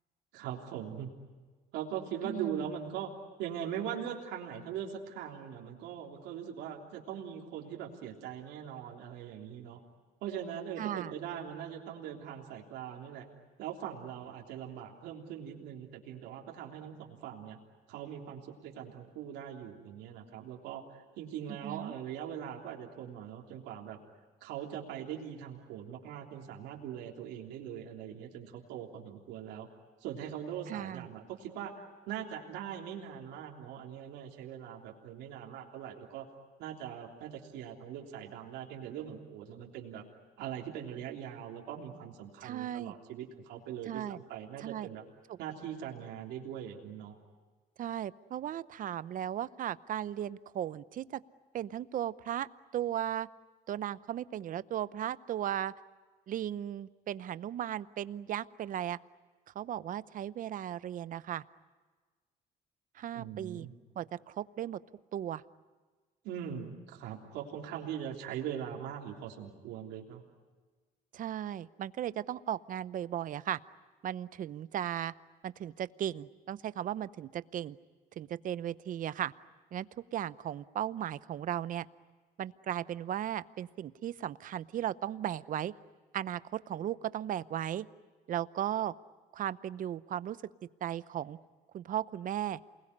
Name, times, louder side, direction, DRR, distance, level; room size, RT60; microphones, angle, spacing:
voice 1, 0.3-1.1 1.7-3.1 3.4-9.8 10.2-13.3 13.6-17.6 17.9-24.0 24.4-29.7 30.0-36.3 36.6-40.0 40.4-45.0 45.4-47.1 63.1-63.7 66.2-70.2, right 9 dB, 90° right, 0 dB, 3.4 m, -41 dB
voice 2, 2.2-2.7 10.8-11.1 21.6-21.9 30.7-31.1 42.4-42.9 43.9-44.2 44.6-44.9 45.3-45.4 47.8-51.2 51.5-53.3 53.7-55.7 56.3-59.0 59.5-61.4 62.9-63.7 64.0-64.8 65.1-65.4 71.1-73.6 74.0-75.1 75.4-77.8 78.2-79.3 79.7-79.9 80.1-81.9 82.4-85.7 86.1-87.9 88.3-88.9 89.3-90.4 90.8-91.4 91.7-92.6, right 11 dB, 55° right, 16 dB, 0.8 m, -36 dB
28.5 x 20.5 x 9.8 m, 1.4 s
cardioid pair, 110°, 17 cm